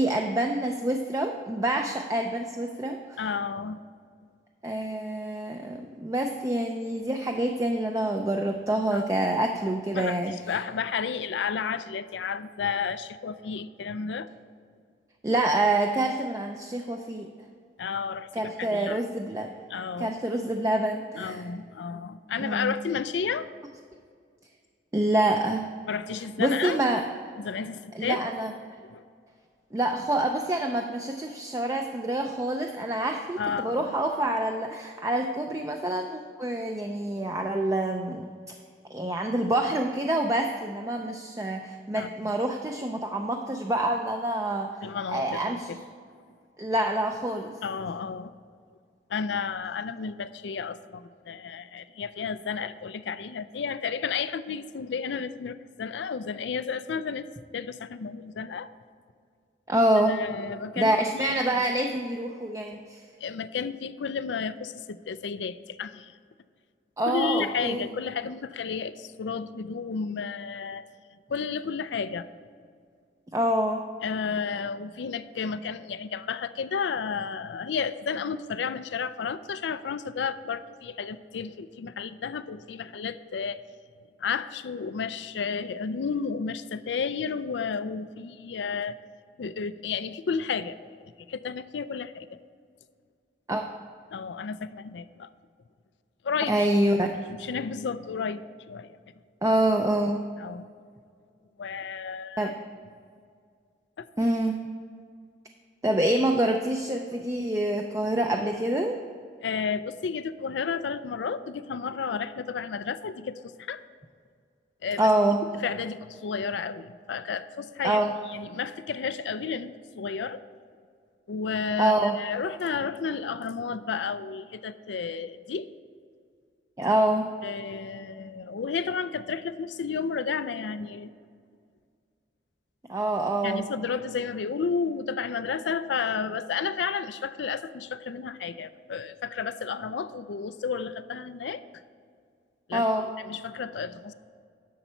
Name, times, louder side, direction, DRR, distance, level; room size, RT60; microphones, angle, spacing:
voice 1, 0.0-3.2 4.6-10.3 15.2-17.3 18.4-19.5 20.0-21.4 22.4-22.7 24.9-25.7 26.4-27.0 27.9-28.5 29.7-38.3 38.9-45.8 46.6-47.5 59.7-60.2 60.8-63.0 67.0-67.9 73.3-73.9 93.5-93.6 96.5-97.1 99.4-100.2 102.4-102.5 104.2-104.6 105.8-109.0 115.0-115.4 117.8-118.1 121.8-122.1 126.8-127.3 132.9-133.7 142.7-143.1, right 1 dB, 20° right, 3 dB, 0.4 m, -26 dB
voice 2, 3.2-3.8 8.9-9.1 9.9-14.3 17.8-18.3 18.6-19.0 19.7-20.2 21.2-23.5 25.9-26.8 27.4-28.2 28.9-29.0 33.4-33.9 42.0-42.3 44.8-45.8 47.6-48.3 49.1-57.2 57.5-58.7 60.1-61.6 63.2-66.1 67.1-70.9 71.3-72.3 74.0-83.6 84.2-89.0 89.4-91.0 91.3-92.3 94.1-95.3 96.2-96.6 97.3-99.0 100.4-100.7 101.6-102.5 104.0-104.1 109.4-113.8 114.8-115.0 115.6-118.0 118.3-120.4 121.3-125.7 127.4-131.1 133.4-141.6 142.7-142.8 143.2-144.1, left 6 dB, 90° left, 14 dB, 0.4 m, -32 dB
11.0 x 7.0 x 4.4 m, 2.1 s
head